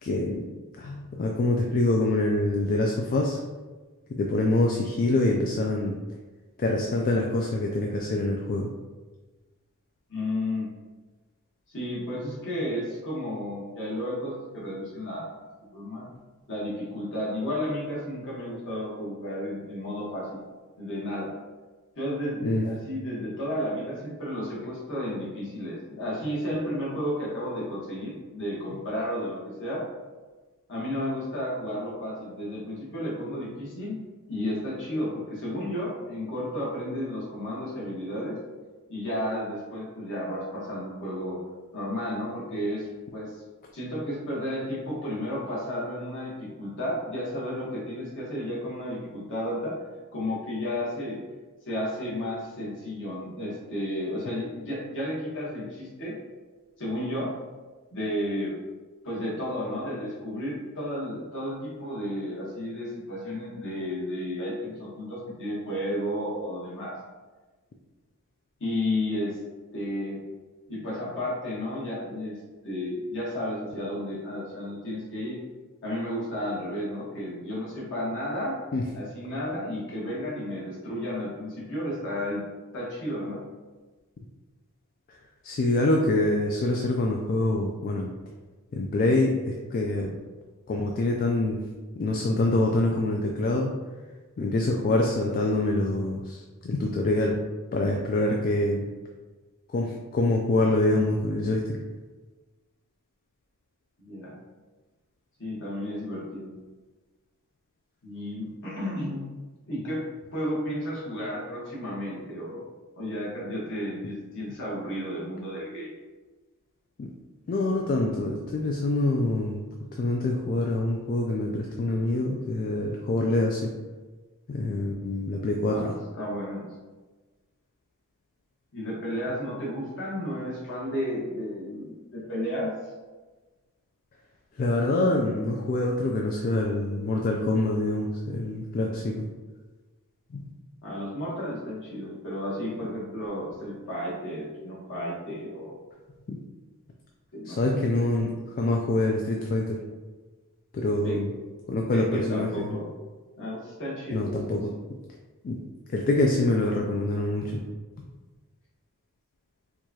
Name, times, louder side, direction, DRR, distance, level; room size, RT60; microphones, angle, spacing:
voice 1, 0.0-0.4 0.8-3.4 4.1-6.0 6.6-8.7 22.4-22.6 78.7-78.8 85.4-88.1 88.7-90.1 90.7-91.6 92.0-93.7 94.4-97.4 97.7-98.8 99.7-101.8 117.0-117.1 117.5-119.6 119.9-123.7 124.5-125.9 134.6-139.2 140.3-140.4 146.3-146.4 147.5-149.8 150.7-151.3 151.7-152.7 154.1-154.7 155.4-155.6 155.9-157.6, left 2 dB, 40° left, 0 dB, 0.3 m, -25 dB
voice 2, 10.1-10.7 11.7-15.3 15.7-16.1 16.5-20.4 20.8-21.3 22.0-29.9 30.7-34.0 34.3-38.4 38.9-41.4 41.7-42.9 43.1-43.4 43.7-49.8 50.1-51.2 51.7-56.2 56.8-57.3 57.9-58.5 59.0-66.9 68.6-69.4 69.7-70.2 70.7-75.4 75.8-78.6 78.9-82.4 82.7-83.4 104.0-104.4 105.4-106.5 108.0-109.2 109.7-110.1 110.3-112.6 113.0-115.9 125.7-126.7 128.7-132.7 140.8-145.8 147.3-147.9 151.0-151.2 151.9-152.9 153.4-154.6, left 1 dB, 55° left, -5 dB, 1.2 m, -32 dB
4.6 x 2.3 x 2.8 m, 1.3 s
head